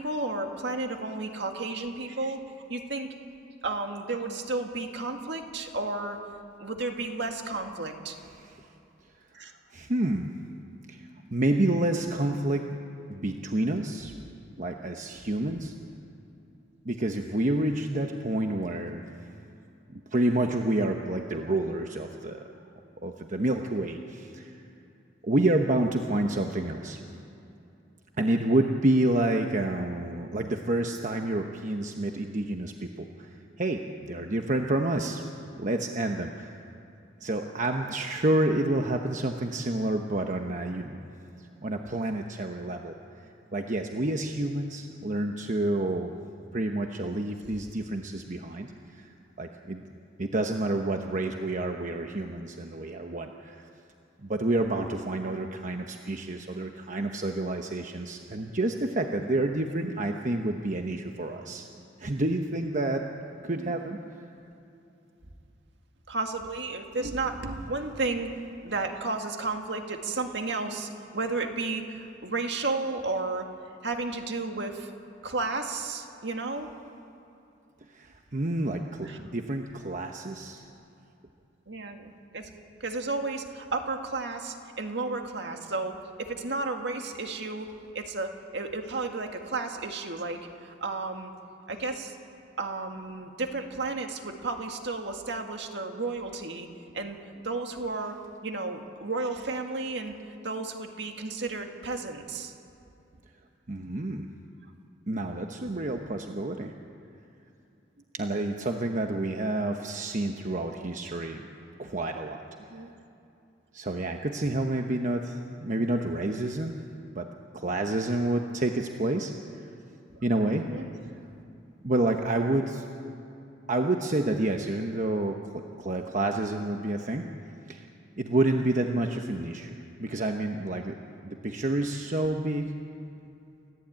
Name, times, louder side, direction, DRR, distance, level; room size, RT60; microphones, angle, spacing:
voice 1, 0.0-2.4 2.7-3.1 3.6-6.2 6.6-8.2 9.3-9.5 63.6-63.7 66.1-68.3 68.6-73.5 73.8-74.9 75.2-76.7 79.0-79.2 81.7-82.5 82.8-87.7 87.9-91.3 91.7-92.2 92.6-96.7 96.9-97.2 97.4-98.1 98.4-100.1 100.4-102.5 112.7-112.9 120.1-120.2 120.5-120.9, right 3 dB, 65° right, 4 dB, 2.0 m, -33 dB
voice 2, 8.4-8.7 9.7-10.3 10.9-12.7 13.1-14.1 14.6-15.7 16.8-19.0 19.9-22.4 23.0-24.5 25.2-27.0 28.2-35.2 35.6-36.6 37.2-41.0 41.4-43.2 43.5-46.1 46.5-49.8 50.2-53.6 54.2-61.7 62.0-63.0 63.4-64.0 77.9-80.6 103.7-104.3 105.1-106.7 108.1-111.5 111.8-112.4 113.7-116.8 117.1-117.3 117.5-119.7 120.2-120.7 121.8-122.9 123.7-127.2 127.7-127.9 128.2-131.0 131.2-132.7, right 1 dB, 40° right, 3 dB, 1.0 m, -29 dB
29.5 x 14.5 x 8.9 m, 2.7 s
head